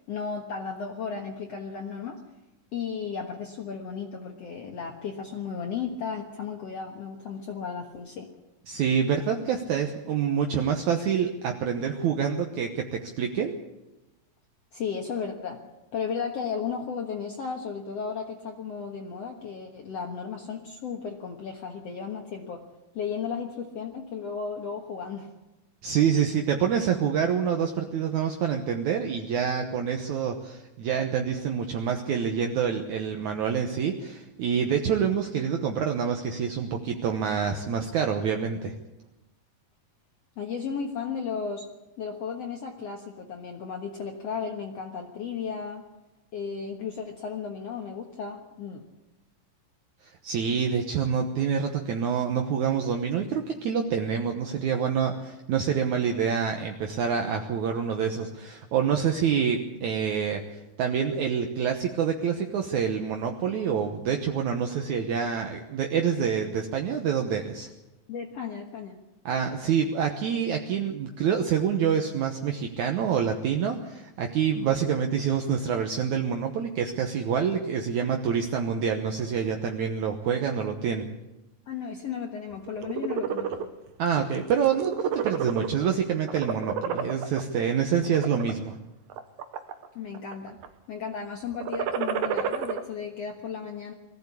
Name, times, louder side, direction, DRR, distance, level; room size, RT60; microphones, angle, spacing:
voice 1, 0.1-2.2 2.7-8.3 14.7-15.6 15.9-22.6 22.9-25.3 40.4-41.7 42.0-45.8 46.3-48.8 68.1-69.0 81.7-83.7 90.0-90.6 90.9-93.9, left 6 dB, 55° left, 1 dB, 2.2 m, -34 dB
voice 2, 8.7-13.5 25.8-38.7 50.0-67.7 69.3-81.1 84.0-88.8, right 7 dB, 65° right, 4 dB, 2.3 m, -27 dB
sound 1, 82.7-83.7 84.1-84.4 84.7-85.9 86.3-87.4 88.0-88.5 89.1-89.9 90.1-90.7 91.5-92.8, right 7 dB, 85° right, 2.9 m, -30 dB
21.0 x 15.0 x 8.4 m, 1.0 s
omnidirectional pair, 3.9 m